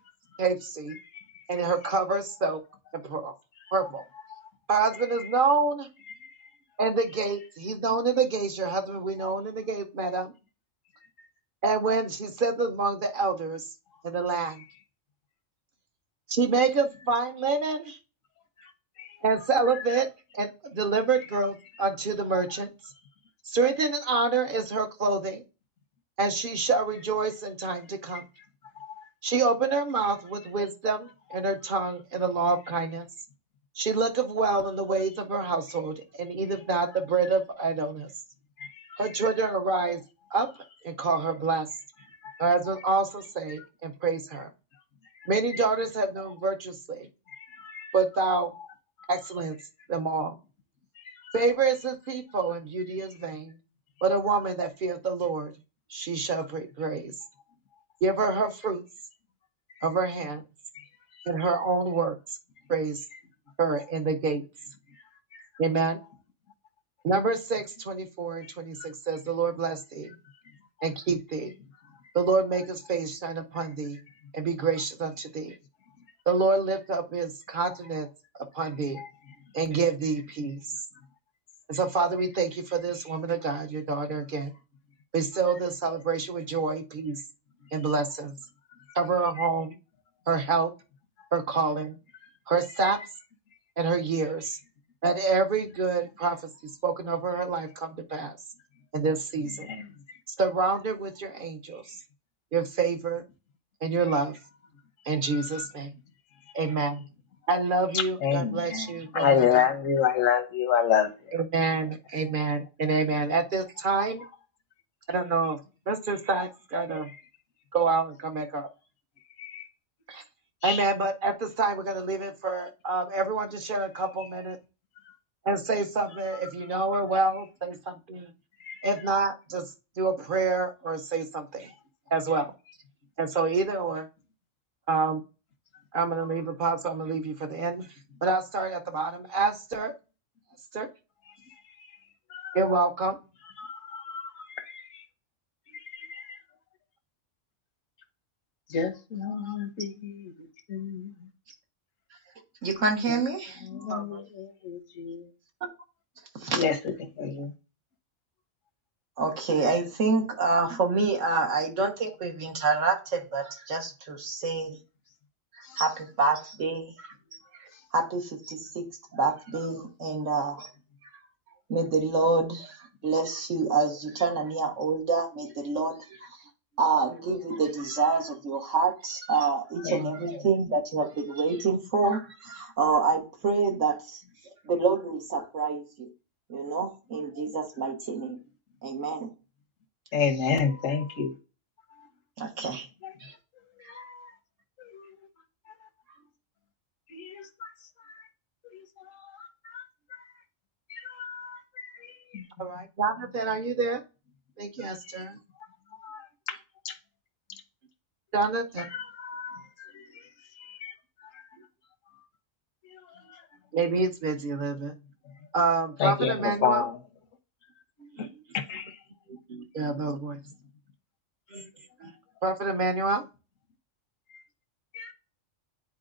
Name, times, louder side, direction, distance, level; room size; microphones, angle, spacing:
voice 1, 0.4-1.0 1.5-2.6 2.9-3.3 3.7-4.0 4.7-5.9 6.8-10.3 11.6-13.6 14.0-14.6 16.3-18.0 19.2-20.1 20.3-22.7 23.5-25.4 26.2-28.2 29.2-33.1 33.8-38.1 39.0-40.0 40.3-40.5 40.8-41.7 42.4-44.5 45.3-47.1 47.9-48.5 49.1-49.6 49.9-50.4 51.3-53.5 54.0-55.5 55.9-57.1 58.0-58.8 59.8-60.4 61.3-62.2 62.7-63.0 63.6-64.4 65.6-66.0 67.0-70.2 70.8-71.5 72.1-74.0 74.3-75.5 76.3-78.1 78.5-79.0 79.5-80.6 81.7-84.5 85.1-87.2 87.7-88.3 88.9-89.8 90.3-90.7 91.3-92.0 92.5-93.0 93.8-94.6 95.0-96.4 96.8-98.4 98.9-99.7 100.4-101.8 102.5-103.2 103.8-104.3 105.1-105.9 106.5-107.0 107.5-109.7 111.3-114.2 115.1-115.6 115.9-117.1 117.7-118.7 120.1-120.2 120.6-124.6 125.5-128.3 128.8-129.6 130.0-131.7 132.1-132.5 133.2-134.1 134.9-135.2 135.9-137.8 138.2-139.9 140.7-140.9 142.5-143.2 153.9-154.2 202.6-204.0 204.6-205.4 208.3-208.9 213.7-214.9 215.5-216.9 218.2-218.3 219.5-220.4 221.5-221.7 222.0-222.1 222.4-223.2, right 4 dB, 50° right, 0.8 m, -27 dB
voice 2, 47.6-48.0 51.3-51.4 79.0-79.1 89.4-89.5 99.7-99.9 105.3-105.7 107.9-111.1 119.4-119.6 120.6-120.8 128.7-128.8 142.3-142.6 143.6-144.8 146.0-146.2 148.7-150.3 150.7-151.1 153.1-153.2 153.7-155.3 156.5-156.7 157.2-157.5 179.8-180.1 190.1-191.3 193.0-193.1 193.9-194.3 194.8-195.0 197.1-197.7 198.7-198.8 199.7-199.8 200.9-201.9 202.3-202.8 206.0-206.5 206.8-206.9 208.9-210.1 210.7-210.9 216.0-217.0 218.2-218.3 218.5-218.9 224.9-225.1, left 7 dB, 85° left, 1.3 m, -29 dB
voice 3, 152.6-153.6 156.4-156.6 159.2-164.8 165.8-167.1 167.6-168.9 169.1-170.7 171.7-172.7 173.0-176.3 176.8-184.2 184.7-186.1 186.5-188.4 188.8-189.3 192.4-192.9 193.2-193.3 193.8-193.9, right 4 dB, 75° right, 1.6 m, -27 dB
9.6 x 4.2 x 2.5 m
omnidirectional pair, 1.3 m